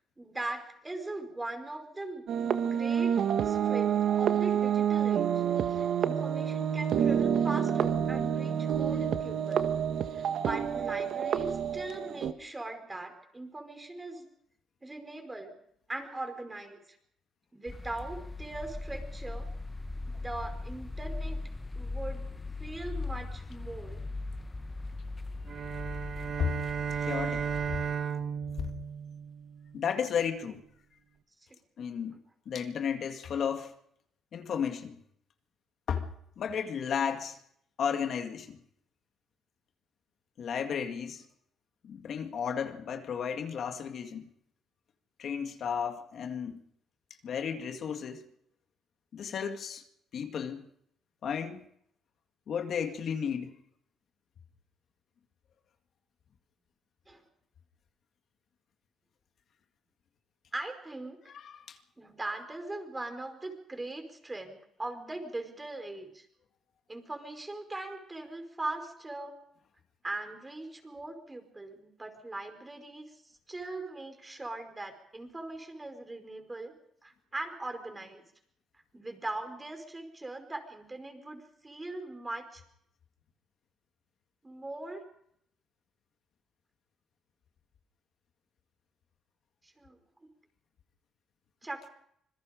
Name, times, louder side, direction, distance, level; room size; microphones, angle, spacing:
voice 1, 0.2-2.3 2.7-5.4 5.7-9.7 10.1-14.3 14.8-15.6 15.9-16.8 17.5-19.5 20.1-21.4 21.7-22.3 22.6-24.0 31.5-31.6 32.1-32.2 57.1-57.2 60.5-61.2 62.0-66.3 66.9-69.3 70.0-76.7 77.0-78.3 78.9-82.6 84.4-85.0 89.6-90.3 91.6-91.9, right 2 dB, 20° right, 5.0 m, -40 dB
sound 1, 2.3-12.3, right 8 dB, 70° right, 1.5 m, -28 dB
sound 2, 17.7-27.9, left 3 dB, 20° left, 1.3 m, -39 dB
sound 3, 25.5-29.9, right 7 dB, 55° right, 1.6 m, -35 dB
voice 2, 27.0-27.5 29.7-30.6 31.8-33.7 34.3-35.0 35.9-36.1 36.4-37.4 37.8-38.6 40.4-41.2 41.8-44.3 45.2-46.6 47.2-48.2 49.1-49.8 50.1-50.7 51.2-51.7 52.5-53.5 61.3-61.8, left 7 dB, 65° left, 2.0 m, -33 dB
26.0 x 21.5 x 5.2 m
cardioid pair, 90°, 0 cm